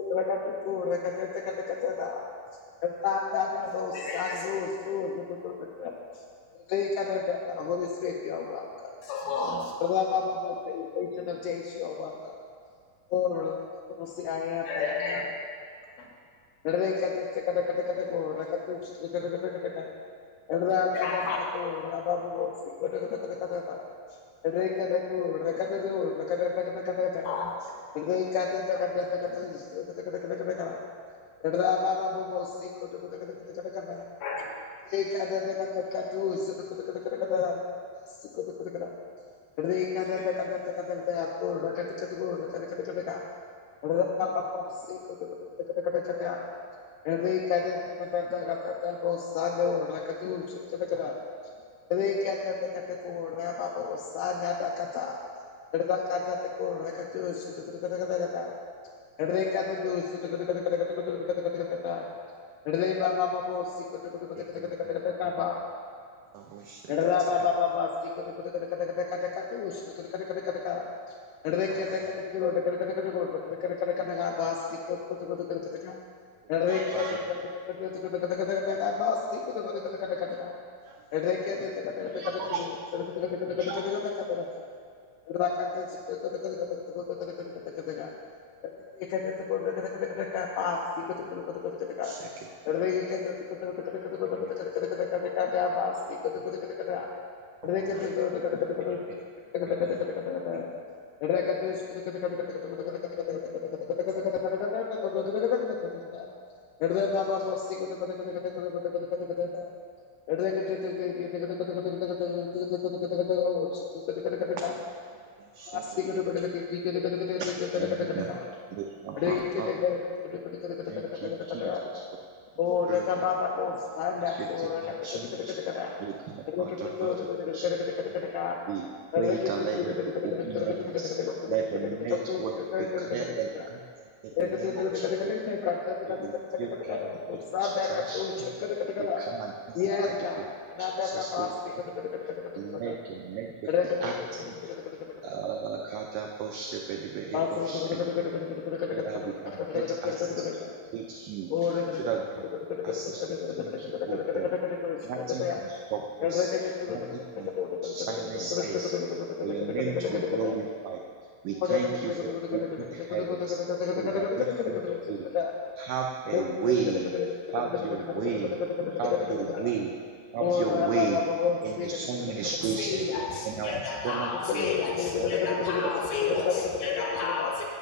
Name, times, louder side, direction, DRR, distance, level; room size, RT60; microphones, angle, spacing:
voice 1, 0.0-2.2 2.8-6.0 6.5-8.9 9.8-12.1 13.1-15.2 16.6-19.9 20.5-22.5 22.8-23.8 24.4-27.3 27.9-30.8 31.4-34.0 34.9-37.6 38.3-38.9 39.6-43.2 43.8-45.3 45.8-46.4 47.1-51.2 51.9-55.2 55.7-58.5 59.2-62.1 62.7-64.2 64.5-65.6 66.9-70.9 71.4-76.0 76.5-77.4 77.7-80.6 81.1-82.2 82.6-84.5 85.3-87.5 87.9-88.1 88.7-91.1 91.3-91.4 92.0-92.1 92.7-93.3 93.6-97.1 97.6-99.0 99.5-100.7 101.2-103.0 103.3-103.4 104.1-106.3 106.8-109.1 109.4-109.7 110.3-114.7 115.7-117.7 118.3-118.4 119.2-120.0 120.2-121.8 122.6-125.0 125.7-125.9 126.5-127.8 128.1-128.6 129.1-129.9 130.3-130.7 131.2-131.3 132.1-133.6 134.4-136.6 136.9-139.2 139.8-140.4 140.8-141.5 142.3-142.9 143.7-144.3 144.6-145.2 147.3-150.6 151.5-152.0 152.7-155.6 156.2-157.0 157.6-158.0 158.3-158.6 158.9-159.5 160.0-160.6 161.6-162.5 163.1-165.0 165.3-165.5 166.3-166.7 167.1-167.3 168.1-168.3 168.8-168.9 169.5-169.7 170.4-172.3 174.6-175.9 176.3-176.7 177.2-177.5, left 7 dB, 90° left, -3 dB, 2.7 m, -30 dB
voice 2, 3.9-4.4 9.0-9.7 14.7-15.2 16.0-16.1 20.9-21.4 27.3-27.5 34.2-34.5 40.2-40.3 172.8-177.6, left 5 dB, 70° left, -2 dB, 2.9 m, -31 dB
voice 3, 66.3-66.9 71.7-72.0 76.7-77.2 80.8-81.0 82.1-82.6 83.6-83.8 92.0-92.3 94.4-94.5 97.6-98.1 99.7-100.0 115.4-116.2 117.4-118.3 118.7-119.7 120.9-122.0 122.9-123.2 124.3-124.5 125.0-125.6 126.0-127.1 127.5-127.6 128.7-128.9 129.2-130.0 130.2-131.1 131.5-132.5 133.1-133.8 134.4-135.3 136.1-136.3 136.6-137.2 137.6-138.5 139.0-140.5 140.8-141.5 142.6-143.7 144.0-144.1 144.4-144.6 145.2-148.0 148.9-149.3 149.7-150.4 150.9-152.3 152.8-153.2 153.6-154.5 155.0-156.5 156.9-157.5 157.8-158.9 159.4-161.0 161.4-163.6 164.0-164.8 165.1-165.2 165.8-167.1 167.5-168.6 169.0-170.0 170.3-171.2 171.6-173.1 173.4-174.7 175.2-176.0, right 7 dB, 85° right, 1 dB, 1.9 m, -35 dB
9.0 x 6.3 x 6.7 m, 2.1 s
omnidirectional pair, 4.6 m